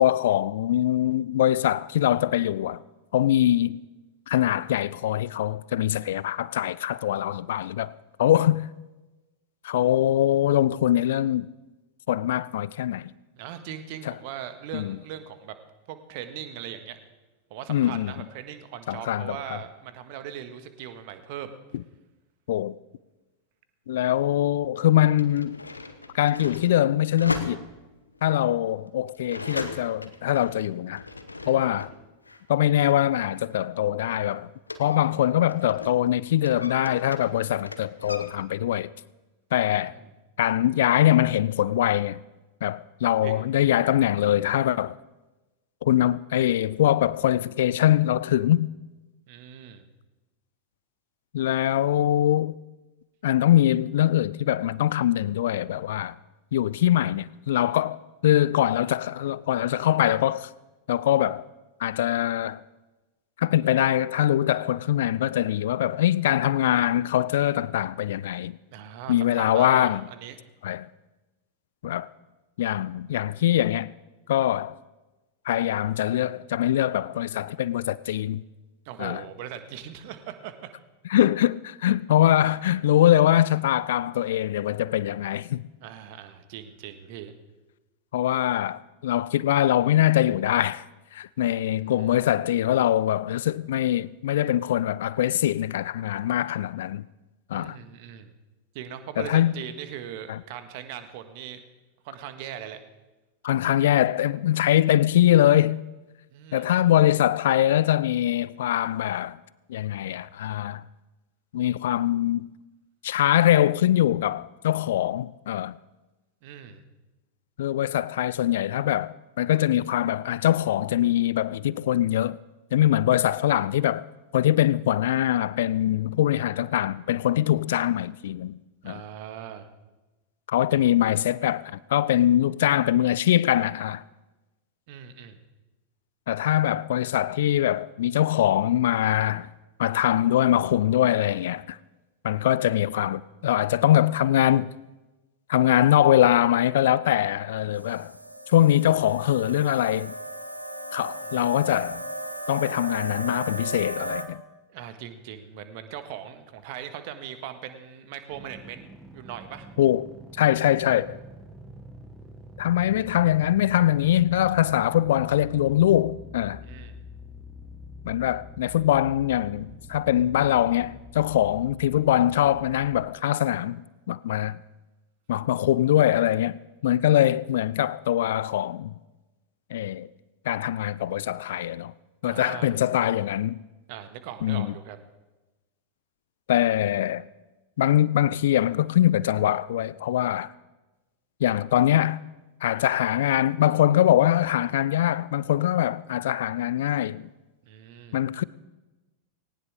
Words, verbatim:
ตัวของบริษัทที่เราจะไปอยู่อ่ะเขามีขนาดใหญ่พอที่เขาจะมีศักยภาพจ่ายค่าตัวเราหรือเปล่าหรือแบบเขาเขาลงทุนในเรื่องคนมากน้อยแค่ไหนอ่าจริงจริงผมว่าเรื่อืองมเรื่องของแบบพวกเทรนนิ่งอะไรอย่างเงี้ยผมว่าอืสำมคัญอืมนะแบบเทรนนิ่งออนจ็อบสำคัญเพราะว่าสำคัญมันทำให้เราได้เรียนรู้สกิลใหม่ๆเพิ่มโอ้แล้วคือมันการอยู่ที่เดิมไม่ใช่เรื่องผิดถ้าเราโอเคที่เราจะถ้าเราจะอยู่นะเพราะว่าก็ไม่แน่ว่ามันอาจจะเติบโตได้แบบเพราะบางคนก็แบบเติบโตในที่เดิมได้ถ้าแบบบริษัทมันเติบโตตามไปด้วยแต่การย้ายเนี่ยมันเห็นผลไวไงแบบเราจริงได้ย้ายตำแหน่งเลยถ้าแบบคุณนำไอ้พวกแบบ qualification เราถึง อืมแล้วมันต้องมีเรื่องอื่นที่แบบมันต้องคำนึงด้วยแบบว่าอยู่ที่ใหม่เนี่ยเราก็คือก่อนเราจะก่อนเราจะเข้าไปเราก็เราก็แบบอาจจะถ้าเป็นไปได้ถ้ารู้จากคนข้างในมันก็จะดีว่าแบบเอ้ยการทำงาน culture ต่างๆเป็นยังไงอ่ามีเวสำคัญมากเลยลาว่างอันนี้ไปแบบอย่างอย่างที่อย่างเงี้ยก็พยายามจะเลือกจะไม่เลือกแบบบริษัทที่เป็นบริษัทจีนโอ้โหอ่า บริษัทจีน เพราะว่ารู้เลยว่าชะตากรรมตัวเองเนี่ยมันจะเป็นยังไง อ่าอ่าจริงจริงพี่เพราะว่าเราคิดว่าเราไม่น่าจะอยู่ได้ในกลุ่มบริษัทจีนเพราะเราแบบรู้สึกไม่ไม่ได้เป็นคนแบบ aggressive ในการทำงานมากขนาดนั้นอ่าอืมอืมจริงเนาะเพราะบริแต่ถ้าษัทจีนนี่คือการใช้งานคนนี่ค่อนข้างแย่เลยแหละค่อนข้างแย่เต็มใช้เต็มที่เลยอืแต่มถ้าบริษัทไทยก็จะมีความแบบยังไงอ่ะอ่ามีความช้าเร็วขึ้นอยู่กับเจ้าของเออ อืมคือบริษัทไทยส่วนใหญ่ถ้าแบบมันก็จะมีความแบบอ่ะเจ้าของจะมีแบบอิทธิพลเยอะจะไม่เหมือนบริษัทฝรั่งที่แบบคนที่เป็นหัวหน้าเป็นผู้บริหารต่างๆเป็นคนที่ถูกจ้างมาอีกทีนึงเออ่าเขาจะมี mindset แบบอ่ะก็เป็นลูกจ้างเป็นมืออาชีพกันนะอ่ะอืมอืมแต่ถ้าแบบบริษัทที่แบบมีเจ้าของมามาทำด้วยมาคุมด้วยอะไรอย่างเงี้ยมันก็จะมีความแบบเราอาจจะต้องแบบทำงานทำงานนอกเวลาไหมก็แล้วแต่เออหรือแบบช่วงนี้เจ้าของเห่อเรื่องอะไร เขาเราก็จะต้องไปทำงานนั้นมากเป็นพิเศษอะไรเงี้ยอ่าจริงจริงเหมือนเหมือนเจ้าของของไทยที่เขาจะมีความเป็นไมโครแมเนจเมนต์อยู่หน่อยปะถูกใช่ใช่ใช่ทำไมไม่ทำอย่างนั้นไม่ทำอย่างนี้ก็ภาษาฟุตบอลเขาเรียกรวมลูกอ่าอืมเหมือนแบบในฟุตบอลอย่างถ้าเป็นบ้านเราเนี้ยเจ้าของทีมฟุตบอลชอบมานั่งแบบข้างสนามมามามามาคุมด้วยอะไรเงี้ยเหมือนก็เลยเหมือนกับตัวของเออการทำงานกับบริษัทไทยอะเนาะก็อ่จะเป็นสาไตล์อย่างนั้นอ่านึกออกนึกออืม อกอยู่ครับแต่บางบางทีอะมันก็ขึ้นอยู่กับจังหวะด้วยเพราะว่าอย่างตอนเนี้ยอาจจะหางานบางคนก็บอกว่าหางานยากบางคนก็แบบอาจจะหางานง่ายอืมมันขึ้น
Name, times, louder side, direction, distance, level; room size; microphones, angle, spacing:
voice 1, 0.0-2.8 3.1-3.8 4.3-7.9 8.2-8.7 9.6-11.5 12.1-13.1 14.1-14.2 14.7-15.0 17.7-18.1 18.9-19.6 22.5-22.7 23.9-25.6 26.1-27.7 28.2-31.0 31.5-31.9 32.5-34.5 34.8-38.9 39.5-39.9 40.4-42.2 42.6-45.0 45.8-48.7 51.3-52.5 53.2-56.1 56.5-58.0 58.2-60.5 60.9-61.4 61.8-62.6 63.4-68.6 69.1-70.0 70.6-70.9 71.8-72.1 72.6-73.9 74.3-74.7 75.5-78.4 79.0-79.2 81.1-85.7 88.1-90.8 91.1-97.0 97.5-97.8 99.2-99.6 100.3-100.4 103.4-105.8 106.5-109.4 109.7-110.8 111.5-112.5 113.0-115.8 117.6-122.4 122.7-124.0 124.3-128.6 128.8-129.0 130.5-134.0 136.3-139.5 139.8-141.8 142.2-144.7 145.5-148.1 148.5-150.2 150.9-152.0 152.5-154.4 159.8-160.1 160.4-161.2 162.6-166.6 168.0-173.8 174.1-174.6 175.3-178.9 179.7-180.1 180.5-181.9 182.2-183.6 184.4-184.7 186.5-187.2 187.8-190.5 191.4-192.2 192.6-197.3 198.1-198.4, left 12 dB, 60° left, 0.4 m, -22 dB
voice 2, 13.4-15.5 15.9-17.0 17.5-21.6 31.4-31.7 39.8-40.1 43.2-43.4 49.3-49.9 68.7-70.4 78.9-80.7 85.8-87.3 91.7-92.1 97.5-98.3 98.7-101.6 102.0-102.8 106.3-106.7 116.4-116.8 128.8-129.7 130.7-130.9 134.9-135.4 142.3-142.5 151.2-151.7 154.7-159.7 166.6-167.0 182.2-182.8 183.9-185.0 197.7-198.2, right 10 dB, 50° right, 1.6 m, -40 dB
sound 1, 24.0-24.1 24.9-32.0 32.2-36.1 36.4-38.3, left 3 dB, 80° left, 1.1 m, -38 dB
sound 2, 147.8-154.2, right 1 dB, 85° right, 1.2 m, -36 dB
sound 3, 158.3-173.0, left 1 dB, 10° right, 1.6 m, -45 dB
19.0 x 18.5 x 3.7 m
figure-of-eight pair, 90°, 0 cm